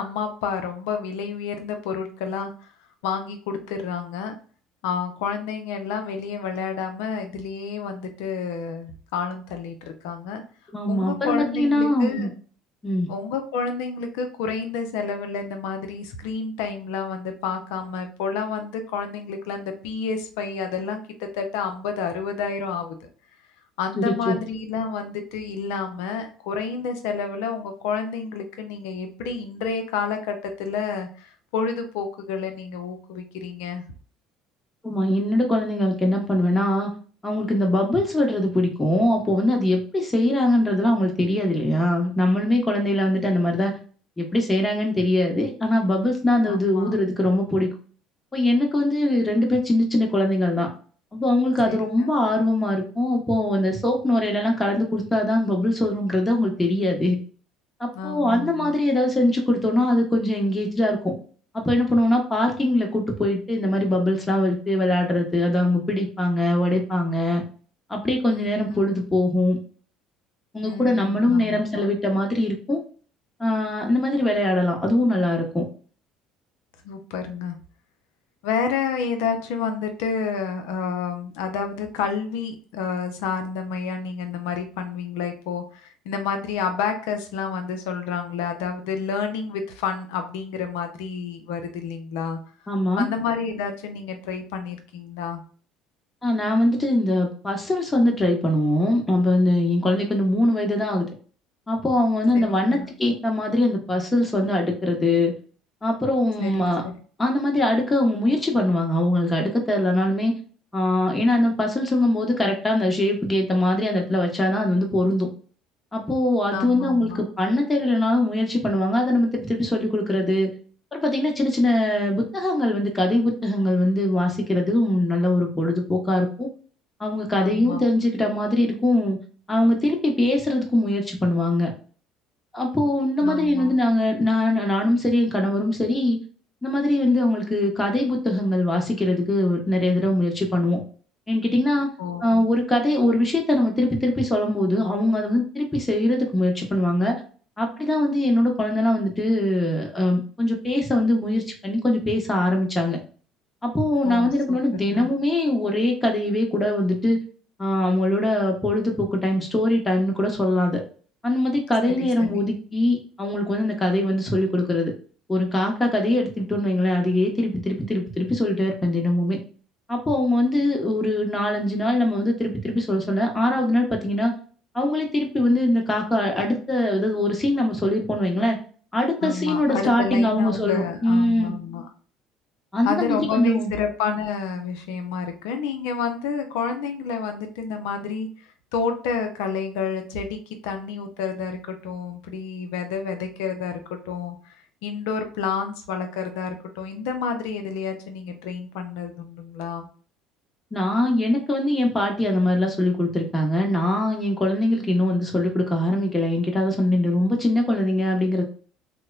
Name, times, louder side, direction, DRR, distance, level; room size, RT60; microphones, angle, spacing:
voice 1, 0.0-2.5 3.0-4.4 4.8-10.4 10.9-12.3 13.1-23.1 23.8-33.8 46.5-46.9 51.7-52.1 57.9-58.8 68.3-68.8 70.6-71.9 76.8-77.6 78.4-92.4 93.0-95.4 102.3-102.9 106.4-106.9 116.5-117.2 127.3-127.9 133.2-133.9 142.0-142.5 154.0-155.1 162.0-162.5 179.2-181.8 182.8-188.3 188.7-194.5 194.8-199.9, left 6 dB, 75° left, 7 dB, 0.4 m, -29 dB
voice 2, 10.7-12.3 12.8-13.1 24.0-24.4 34.8-36.9 37.2-43.7 44.2-47.7 48.3-50.7 51.1-57.2 57.8-61.1 61.5-67.4 67.9-69.6 70.5-72.8 73.4-75.6 92.7-93.1 96.2-101.1 101.7-105.3 105.8-106.8 107.2-110.3 110.7-115.3 115.9-120.5 120.9-126.5 127.0-129.2 129.5-131.7 132.5-136.2 136.6-140.8 141.3-141.9 142.2-147.2 147.6-153.0 153.6-157.2 157.6-160.8 161.2-164.9 165.3-169.4 169.9-174.3 174.7-178.6 178.9-181.5 182.7-183.7 200.7-208.4, left 1 dB, 20° left, 2 dB, 0.9 m, -22 dB
2.8 x 2.0 x 2.3 m, 0.42 s
hypercardioid pair, 65°, 0 cm